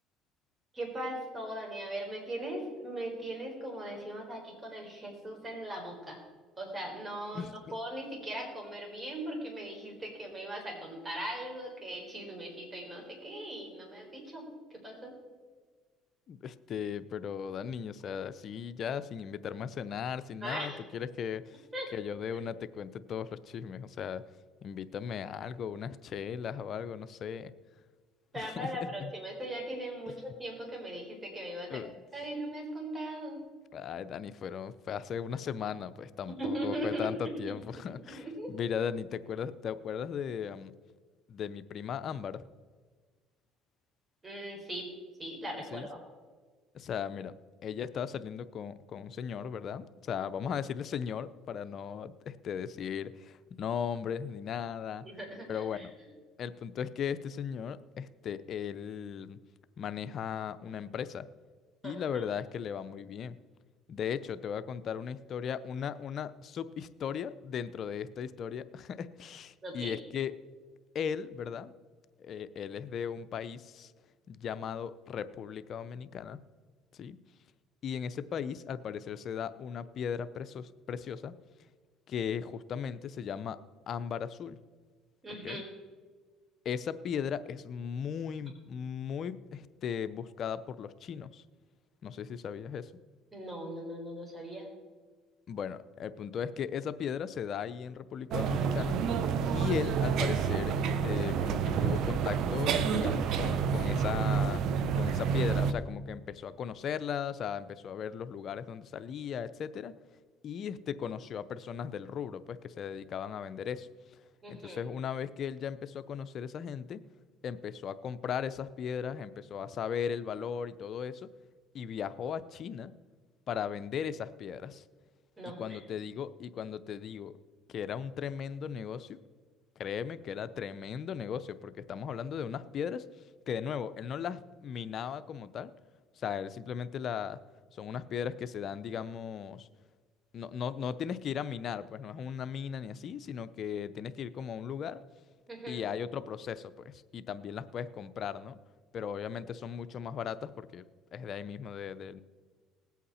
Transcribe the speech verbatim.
¿Qué pasó, Dani? A ver, me tienes, me tienes, como decimos aquí, con el Jesús en la boca. O sea, no, no puedo ni siquiera comer bien porque me dijiste que me ibas a contar algo, que chismecito y no sé qué, y no me has dicho. ¿Qué pasó? Este, pero Dani, o sea, así ya, sin invitarme a cenar, sin nada, ¿tú quieres que, que yo de una te cuente todos los chismes? O sea, invítame a algo, unas chelas o algo, no sé. Será para la próxima. Esto ya tiene mucho tiempo que me dijiste que me ibas a contar y no me has contado. Ay, Dani, fueron, fue hace una semana, pues tampoco fue tanto tiempo. Mira, Dani, ¿te acuerdas, te acuerdas de, am, de mi prima Ámbar? Mm, sí, sí, la Sí. recuerdo. O sea, mira, ella estaba saliendo con, con un señor, ¿verdad? O sea, vamos a decirle señor para no este, decir nombres ni nada. Pero bueno, el punto es que este señor, este, él maneja una empresa y la Ajá. verdad es que le va muy bien. De hecho, te voy a contar una historia, una, una subhistoria dentro de esta historia. Ok. Y es que él, ¿verdad? Eh, él es de un país llamado República Dominicana. ¿Sí? Y en ese país, al parecer, se da una piedra preso- preciosa que justamente se llama ámbar azul, ¿ok? Ujú. Esa piedra es muy, muy, este, buscada por los chinos. No sé si sabías eso. No, no, no, no lo sabía. Bueno, el punto es que esa piedra se da ahí en República Dominicana y él, al parecer, este, como que tuvo contacto, digamos, con, con esa, con esa piedra, o sea, como que empezó a conocerla, o sea, empezó a ver los lugares donde salía, etcétera, y este, conoció a personas del rubro, pues, que se dedicaban a vender eso. Entonces, Ujú. una vez que él ya empezó a conocer a esa gente, empezó a comprar esas piedras, empezó a saber el valor y todo eso, y viajó a China para vender esas piedras. Y No. cuando te digo, y cuando te digo que era un tremendo negocio, créeme que era tremendo negocio, porque estamos hablando de unas piedras que de nuevo, él no las minaba como tal, o sea, él simplemente la, son unas piedras que se dan, digamos, no, no, no tienes que ir a minar, pues no es una mina ni así, sino que tienes que ir como a un lugar y Ujú. hay otro proceso, pues, y también las puedes comprar, ¿no? Pero obviamente son mucho más baratas porque es de ahí mismo, de, de él.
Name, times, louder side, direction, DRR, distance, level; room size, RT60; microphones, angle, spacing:
voice 1, 0.7-6.2 6.6-14.4 14.7-15.1 20.4-20.8 21.7-21.9 28.3-31.8 32.1-33.4 36.4-37.1 38.2-38.5 44.2-44.9 45.2-46.0 55.0-55.8 61.8-62.2 69.6-70.0 85.2-85.7 93.3-94.6 114.4-114.8 125.4-125.8 145.5-145.8, right 1 dB, 25° right, 0 dB, 4.5 m, -39 dB
voice 2, 7.3-7.8 16.3-21.6 21.9-24.2 24.6-27.5 28.4-28.7 29.0-29.1 31.7-31.9 33.7-40.7 41.3-42.4 45.7-45.9 46.7-47.4 47.6-55.0 55.5-55.9 56.4-59.4 59.8-61.3 61.8-63.4 63.9-70.3 70.9-71.7 72.2-73.9 74.3-76.4 76.9-77.2 77.8-81.3 82.1-83.6 83.9-84.6 85.4-85.6 86.6-91.4 92.0-92.9 95.5-99.0 99.5-104.6 104.9-110.0 110.4-113.9 114.5-117.0 117.4-121.3 121.7-122.9 123.5-124.8 125.5-127.4 127.7-129.2 129.8-133.0 133.5-135.7 136.2-137.4 137.7-139.7 140.3-145.0 145.7-148.6 148.9-150.8 151.1-152.2, left 7 dB, 50° left, 13 dB, 0.6 m, -37 dB
sound 1, 98.3-105.7, right 6 dB, 65° right, 0.8 m, -29 dB
19.5 x 8.3 x 4.2 m, 1.5 s
supercardioid pair, 95°, 0 cm